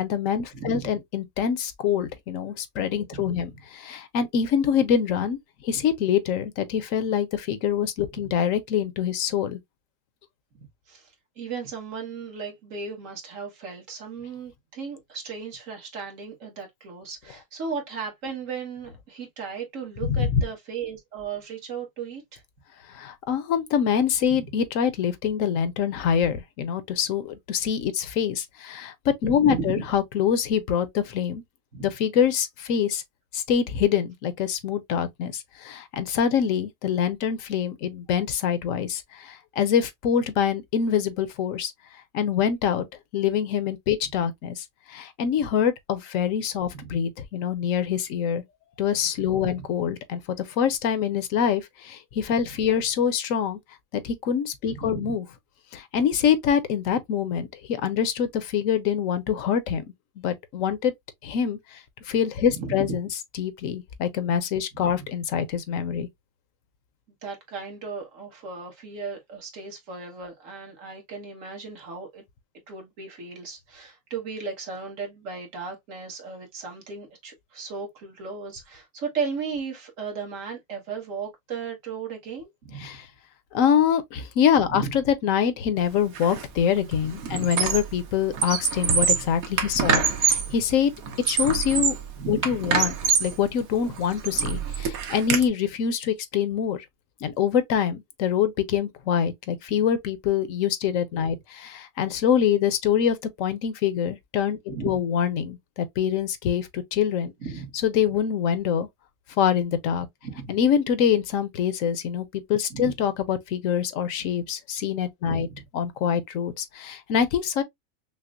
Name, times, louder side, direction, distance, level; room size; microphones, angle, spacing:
voice 1, 0.0-9.6 20.0-20.4 22.9-31.4 31.8-33.0 33.3-41.7 42.1-42.9 43.1-48.4 48.8-53.6 54.0-55.2 55.7-59.8 60.2-60.9 61.2-61.8 62.1-63.1 63.4-66.1 82.8-83.0 83.5-90.0 90.3-90.9 91.2-92.0 92.3-92.9 93.2-96.8 97.2-104.6 104.8-107.3 107.8-108.9 109.4-110.1 110.5-115.5 115.7-117.6, left 8 dB, 75° left, 1.0 m, -25 dB
voice 2, 0.5-0.9 3.2-3.6 8.1-8.2 10.9-22.4 24.3-24.5 29.4-29.8 31.7-31.9 46.6-47.0 49.4-49.6 54.7-55.1 62.5-62.9 64.7-65.0 67.2-72.2 72.7-83.0 84.7-84.9 87.2-87.5 89.7-90.0 92.2-92.5 104.7-105.0 107.4-107.7 110.2-110.5 112.7-112.9 115.2-115.6, right 5 dB, 70° right, 1.6 m, -35 dB
Squeak, 86.2-86.4 86.8-88.0 88.3-90.6 91.0-92.1 92.4-93.4 93.9-95.4, right 6 dB, 85° right, 1.3 m, -25 dB
5.7 x 2.0 x 2.3 m
omnidirectional pair, 1.4 m